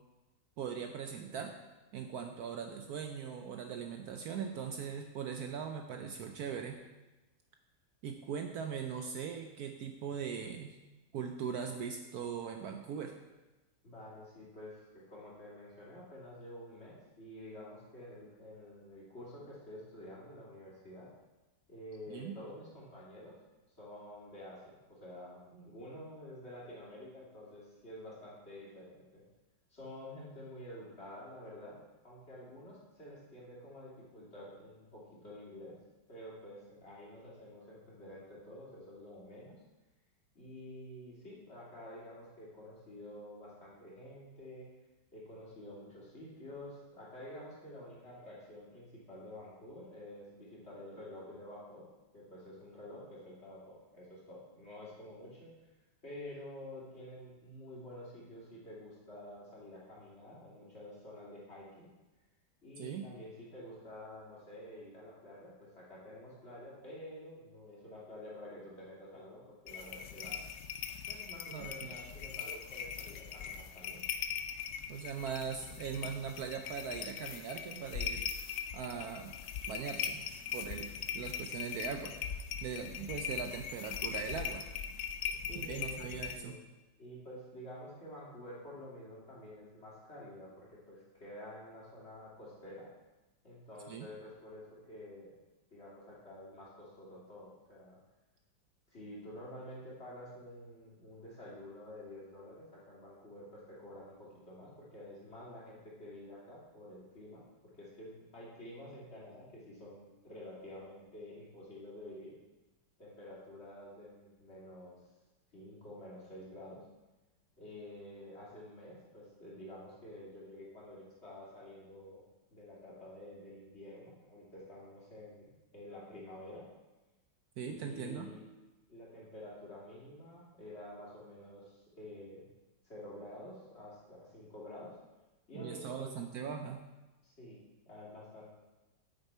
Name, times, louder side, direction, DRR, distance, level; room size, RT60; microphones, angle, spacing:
voice 1, 0.6-1.5 1.9-6.8 8.0-10.8 11.1-13.1 22.1-22.4 62.8-63.0 71.5-72.0 74.9-78.3 78.7-79.3 79.7-80.2 80.5-82.2 82.6-84.6 85.5-86.5 93.9-94.1 127.6-128.3 135.5-136.8, right 7 dB, 70° right, 4 dB, 1.0 m, -40 dB
voice 2, 13.8-21.1 21.7-23.3 23.8-29.2 29.7-31.8 32.0-35.7 36.1-39.6 40.3-44.7 45.1-51.8 52.1-55.5 56.0-61.9 62.6-70.4 71.1-74.0 85.5-86.6 87.0-92.9 93.4-95.3 95.7-98.0 98.9-107.4 107.7-112.3 113.0-115.0 115.5-116.8 117.6-122.2 122.5-126.6 127.6-128.4 128.9-132.4 132.8-135.0 135.5-136.2 137.2-137.6 137.8-138.5, left 1 dB, 35° left, -6 dB, 2.7 m, -49 dB
sound 1, 69.7-86.4, left 8 dB, 85° left, 0.6 m, -40 dB
8.2 x 6.5 x 4.4 m, 1.1 s
omnidirectional pair, 1.9 m